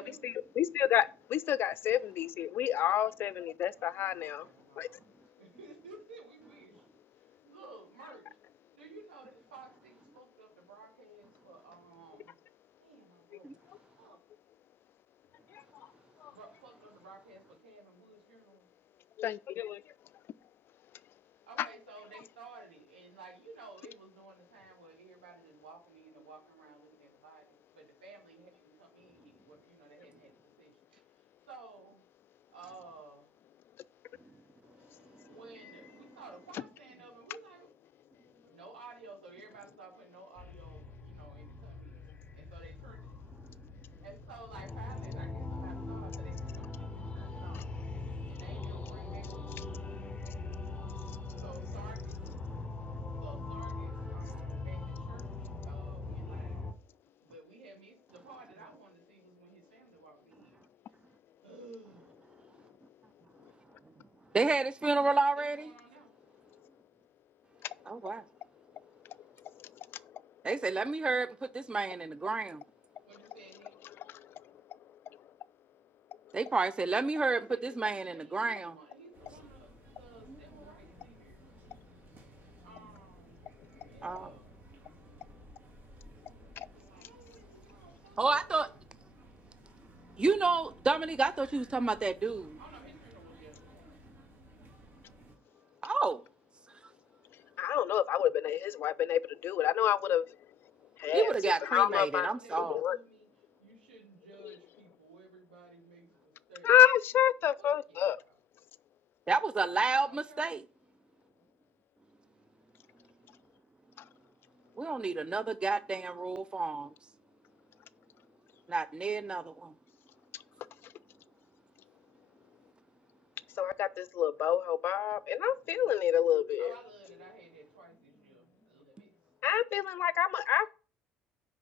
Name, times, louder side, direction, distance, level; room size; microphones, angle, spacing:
voice 1, 0.0-4.5 4.8-4.9 15.5-15.6 16.2-16.3 19.2-19.8 69.6-69.7 74.1-74.2 86.6-86.7 97.6-100.4 101.0-101.3 101.6-102.3 102.7-103.0 106.6-108.2 123.6-126.7 129.4-130.7, left 11 dB, 50° left, 0.4 m, -28 dB
voice 2, 3.6-6.9 7.2-8.4 8.7-12.4 12.8-13.5 14.0-14.2 16.3-18.7 21.5-30.3 30.6-31.0 31.5-32.0 32.5-33.3 35.3-37.7 38.5-42.0 42.3-43.2 44.0-47.9 48.2-49.5 51.4-52.2 53.2-56.7 57.2-60.6 61.4-62.2 65.4-66.1 73.1-73.7 77.3-81.5 82.6-83.4 83.8-84.6 86.7-88.8 92.6-94.0 101.3-103.3 103.6-106.7 107.6-108.4 110.1-110.7 126.6-129.1, right 3 dB, 80° right, 2.1 m, -54 dB
sound 1, 40.4-56.7, left 3 dB, 25° left, 1.3 m, -41 dB
voice 3, 64.3-65.7 67.9-68.2 70.4-72.6 76.3-78.7 84.0-84.3 88.2-88.7 90.2-92.6 95.8-96.2 101.1-102.8 109.3-110.6 114.8-116.9 118.7-119.7, right 3 dB, 20° right, 0.6 m, -30 dB
sound 2, 79.1-95.4, right 1 dB, 40° right, 3.0 m, -56 dB
6.1 x 5.3 x 6.8 m
figure-of-eight pair, 55°, 5 cm